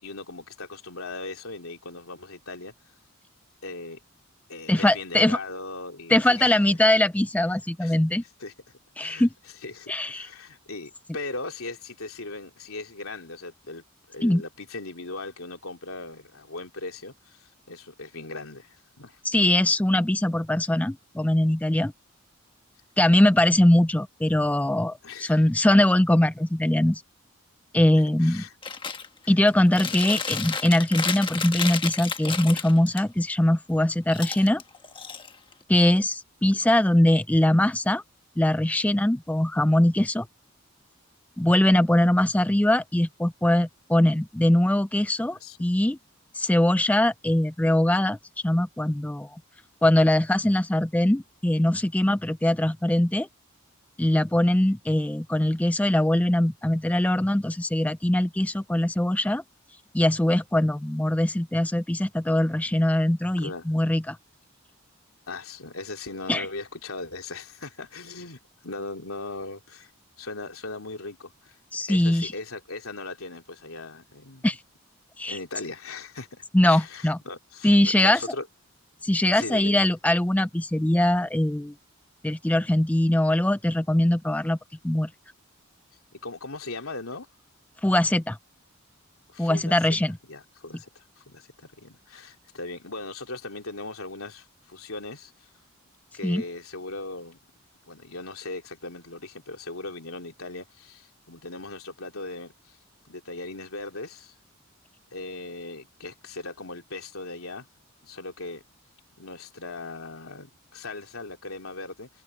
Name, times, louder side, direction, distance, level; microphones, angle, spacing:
voice 1, 0.0-2.7 3.6-4.0 4.5-6.6 7.8-8.0 8.4-8.5 9.0-9.3 9.6-19.2 25.0-25.3 27.9-28.5 29.2-29.3 29.9-30.0 36.5-36.6 45.4-45.6 63.4-63.7 65.3-68.4 68.6-69.9 70.2-71.5 71.8-74.5 75.2-78.5 79.4-79.9 86.1-87.3 89.3-89.8 90.3-95.3 96.1-97.4 97.9-102.8 103.1-104.3 105.1-107.6 108.0-108.6 109.2-112.1, left 3 dB, 85° left, 3.1 m, -38 dB
voice 2, 4.7-5.4 6.1-8.2 9.0-9.3 9.9-10.3 14.2-14.4 19.2-21.9 23.0-27.0 27.7-28.4 29.3-34.6 35.7-38.0 38.4-40.3 41.4-46.0 46.3-48.2 48.4-49.4 49.8-53.3 54.0-59.4 59.9-64.2 66.3-66.5 71.7-72.3 74.4-74.6 75.2-75.4 76.5-77.2 77.6-78.2 79.0-81.7 82.2-84.6 84.8-85.1 87.8-88.4 89.4-90.1 96.2-96.4, left 1 dB, 5° left, 0.3 m, -22 dB
Chewing mastication, 28.6-29.1 29.5-33.0 34.1-35.6, left 5 dB, 25° left, 1.3 m, -32 dB
head